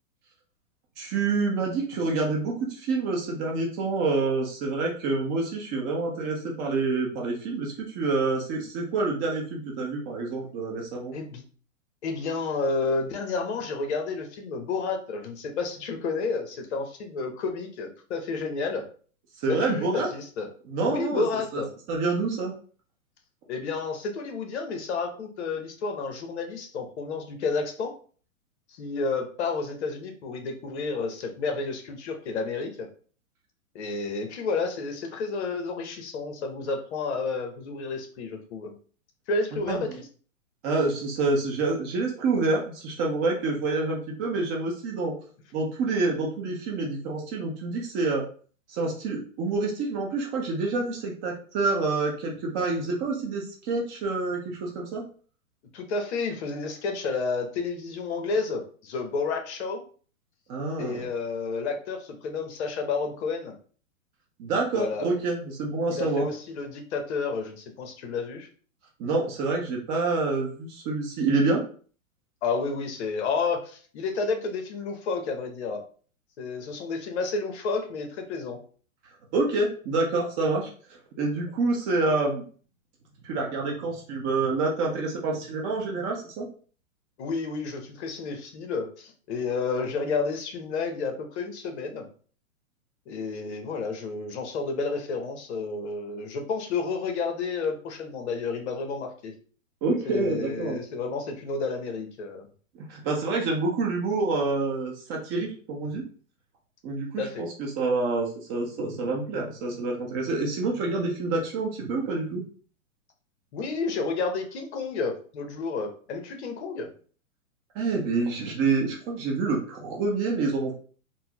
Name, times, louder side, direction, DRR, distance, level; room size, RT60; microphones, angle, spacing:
voice 1, 1.0-11.1 19.4-20.1 20.7-21.2 21.5-21.6 21.9-22.5 39.7-39.8 40.6-45.1 45.5-48.2 48.7-55.0 60.5-61.1 64.4-66.3 69.0-71.6 79.3-80.7 81.2-82.4 83.2-86.5 99.8-100.8 102.9-106.0 106.8-112.4 117.7-120.7, right 3 dB, 25° right, -1 dB, 0.6 m, -27 dB
voice 2, 11.1-11.4 12.0-18.9 19.4-20.5 20.8-21.7 23.5-27.9 28.7-32.9 33.7-38.7 39.3-40.1 55.7-59.8 60.8-63.6 64.7-65.1 65.9-68.5 72.4-75.8 76.4-78.6 87.2-92.1 93.1-99.3 100.0-102.5 107.2-107.4 113.5-116.9, left 4 dB, 55° left, 5 dB, 0.8 m, -31 dB
3.8 x 2.0 x 2.8 m, 0.42 s
hypercardioid pair, 130°, 41 cm